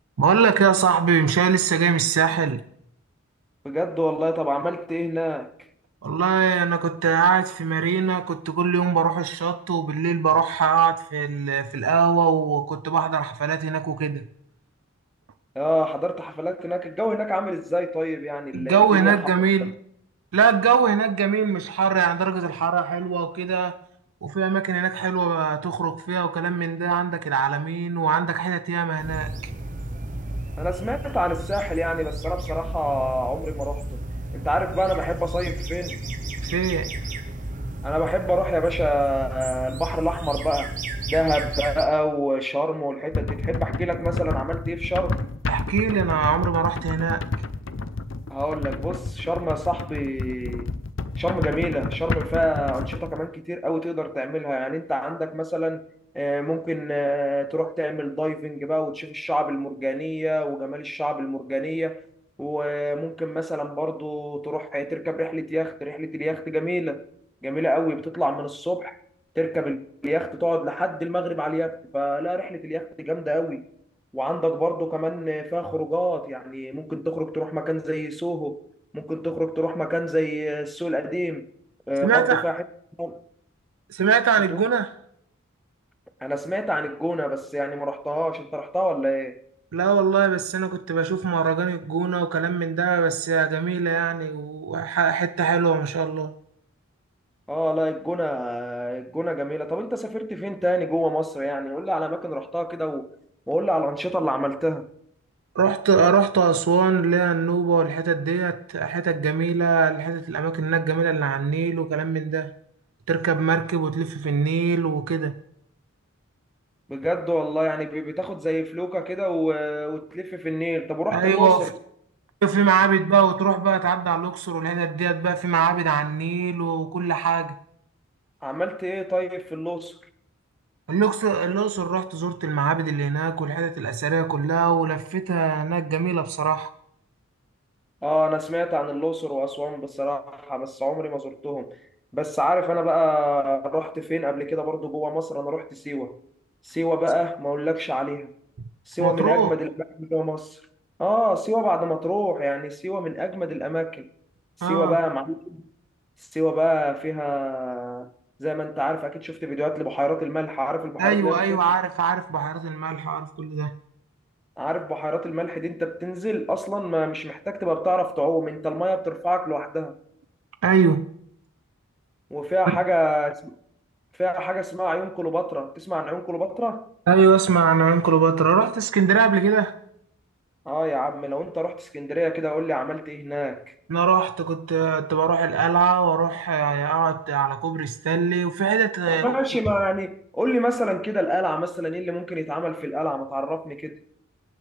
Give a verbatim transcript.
بقول لك يا صاحبي، مش أنا لسه جاي من الساحل. بجد والله. طب عملت ايه هناك؟ والله انا كنت قاعد في مارينا، كنت كل يوم بروح الشط وبالليل بروح اقعد في ال- في القهوة، وكنت بحضر حفلات هناك وكده. اه، حضرت حفلات هناك. الجو هناك عامل ازاي؟ طيب يعني ال- الجو الدنيا هناك حر ولا؟ جميل. لا، الجو هناك جميل، مش حر يعني، درجة الحرارة حلوة وكده. وفي أماكن هناك حلوة تخرج فيها وكلام من ده، عندك العلمين وعندك حتت ياما هناك. انا سمعت عن الساحل يعني، بس انا بصراحة عمري ما روحته. انت عارف بقى انا بحب اصيف فين؟ في انا بحب اروح يا باشا آه، البحر الاحمر بقى. دهب بقى وشرم والحتت دي. تحب احكي لك مثلا عملت ايه في شرم؟ احكي لي، أنا عمري ما رحت هناك. هقول لك. بص، شرم يا صاحبي، شرم جميلة. شرم فيها أنشطة كمان كتير قوي تقدر تعملها. يعني أنت عندك مثلا آه، ممكن آه، تروح تعمل دايفنج بقى وتشوف الشعب المرجانية وجمال الشعب المرجانية. وممكن مثلا برضو تروح تركب رحلة يخت. رحلة اليخت جميلة، جميلة قوي. بتطلع من الصبح تركب اليخت تقعد لحد المغرب على اليخت. فلا، رحلة اليخت جامدة قوي. وعندك برضو كمان فيها خروجات. يعني ممكن تخرج تروح مكان زي سوهو، ممكن تخرج تروح مكان زي السوق القديم. آه، سمعت برضو فيها حته. سمعت عن بتقول؟ الجونة. انا سمعت عن الجونه بس يعني ما رحتهاش. انت رحتها ولا ايه؟ لا والله، بس انا كنت بشوف مهرجان الجونة وكلام من ده، بس هي جميلة يعني وحتة حلوة ما شاء الله. اه لا، الجونه الجونه جميله. طب انت سافرت فين تاني جوه مصر؟ يعني قول لي على اماكن رحتها كده و- وقول لي على الانشطه اللي عملتها. رحت رحت أسوان، اللي هي النوبة والحتت ديت، حتت جميلة، الحتت الأماكن هناك جميلة، اللي على النيل وكلام من ده. تركب مركب وتلف في النيل وكده. بجد والله. يعني ب- بتاخد زي فلوكه كده و- وتلف في النيل. طب ورحت أيوة، الاقصر؟ في في معابد بقى، وتروح بقى تعدي على الأقصر والحتت ديت بقى، في معابد على النيل وكل حاجة. عملت ايه طيب في الاقصر؟ الأقصر الأقصر رحت زرت المعابد اللي هناك والحتت الأثرية كلها، ولفتها هناك جميلة بصراحة. اه، انا سمعت عن الاقصر واسوان بصراحه، بس عمري ما زرتهم. بس عارف انا بقى رحت فين قبل كده برضو جوه مصر؟ انا رحت سيوه. سيوه بقى ما اقولكش عليها. سيوه من اجمد مطروح. الاماكن جوه مصر. اه، سيوه بعد ما تروح يعني. سيوه من اجمد الاماكن. سيوه بقى يا اه، معلم. سيوه بقى فيها زي ما انت عارف، اكيد شفت فيديوهات لبحيرات الملح. عارف البحيرات اللي هي ايوه ايوه، بتنزل؟ عارف عارف بحيرات الملح، عارف كل ده. عارف بحيرات الملح دي؟ انت بتنزل اصلا ما مش محتاج تبقى بتعرف تعوم، انت الميه بترفعك لوحدها. ايوه. وفيها حاجة اسم- فيها حاجة اسمها عيون كليوباترا. تسمع عن عيون كليوباترا؟ ايوه، اسمع عن عين كليوباترا. رحت اسكندريه قبل كده. اه يا عم، لو انت رحت اسكندرية كده قول لي عملت ايه هناك. انا رحت، كنت كنت بروح القلعه واروح اقعد على كوبري ستانلي وفي حتت. طب ماشي، ما يعني قول لي مثلا كده القلعة مثلا ايه اللي ممكن يتعمل في القلعة؟ ما تعرفني كده.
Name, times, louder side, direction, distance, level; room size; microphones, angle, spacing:
voice 1, 0.2-2.6 6.0-14.2 18.5-19.7 20.3-23.8 24.2-29.5 36.4-36.9 45.5-47.2 82.0-82.4 83.9-84.9 89.7-96.3 105.6-112.5 113.1-115.3 121.1-121.7 122.4-127.5 130.9-136.7 149.0-149.5 154.6-155.0 161.0-163.7 170.6-171.1 177.1-179.7 183.9-189.3, right 6 dB, 90° right, 0.5 m, -22 dB
voice 2, 3.6-5.5 15.6-19.2 30.6-34.0 34.3-36.0 37.8-40.8 41.1-45.2 48.3-50.7 51.2-55.8 56.1-62.0 62.4-67.0 67.4-69.0 69.4-73.7 74.1-78.6 78.9-81.5 81.9-82.6 83.0-83.2 84.5-84.6 86.2-89.4 97.5-103.1 103.5-104.9 116.9-121.7 128.4-129.9 138.0-141.8 142.1-146.2 146.6-148.3 148.9-149.7 150.0-150.5 151.0-154.1 154.6-155.6 156.3-158.1 158.4-161.6 164.6-170.0 172.3-173.5 174.2-176.9 180.7-183.6 189.1-194.0, equal, ahead, 0.6 m, -26 dB
sound 1, 29.0-41.9, right 2 dB, 40° right, 1.0 m, -32 dB
sound 2, 43.1-53.2, left 3 dB, 65° left, 0.7 m, -29 dB
24.0 x 10.0 x 3.4 m
head